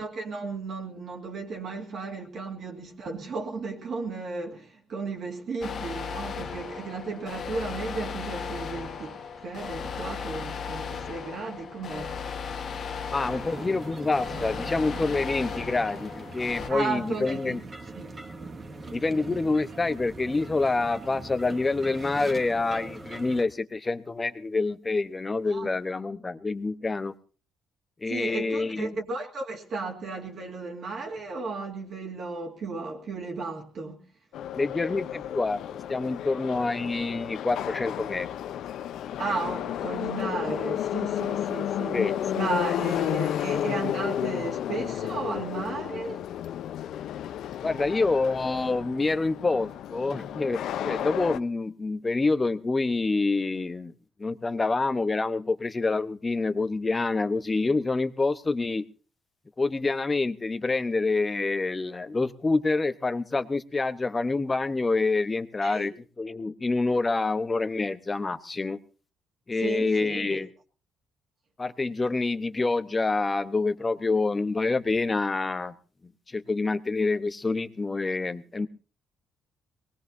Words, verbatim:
che non, non, non dovete mai fare il cambio di stagione con, eh, con i vestiti, no? Perché la temperatura media ci sia sui ventitré ventiquattro ventisei gradi, com'è? Ah, un pochino più bassa, diciamo intorno ai venti gradi, perché poi ah, dipende, dipende pure dove stai, perché l'isola passa dal livello del mare ai tremilasettecento metri del Teide, no? del, ah. della montagna, del vulcano. E... Sì, e, tu, e voi dove state? A livello del mare o a livello più, più elevato? Leggermente più alto, stiamo intorno ai quattrocento metri. Ah, collinare, sì, sì, sì, sì. Ma e, e andate spesso al mare? Guarda, io mi ero imposto, cioè, dopo un, un periodo in cui non ci andavamo, che eravamo un po' presi dalla routine quotidiana, così, io mi sono imposto di quotidianamente di prendere il, lo scooter e fare un salto in spiaggia, farmi un bagno e rientrare tutto in, in un'ora, un'ora e mezza massimo. E a parte i giorni di pioggia dove proprio non vale la pena, cerco di mantenere questo ritmo e, e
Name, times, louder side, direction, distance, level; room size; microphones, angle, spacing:
voice 1, 0.0-12.3 16.7-17.6 17.9-18.1 25.5-25.7 28.1-34.1 39.2-42.0 42.3-46.2 65.6-65.9 69.6-70.4, right 4 dB, 50° right, 2.3 m, -34 dB
sound 1, 5.6-16.7, left 6 dB, 55° left, 1.5 m, -36 dB
voice 2, 13.1-17.6 18.9-27.1 28.0-28.9 34.5-35.6 35.9-38.3 41.9-42.1 47.6-53.9 54.2-58.9 59.6-68.8 69.5-70.5 71.6-75.7 76.3-78.7, left 3 dB, 20° left, 1.0 m, -27 dB
sound 2, 13.3-23.5, right 2 dB, 30° right, 2.2 m, -41 dB
Subway metro underground, 34.3-51.4, left 10 dB, 75° left, 0.8 m, -32 dB
22.5 x 19.5 x 2.7 m
cardioid pair, 115°, 0 cm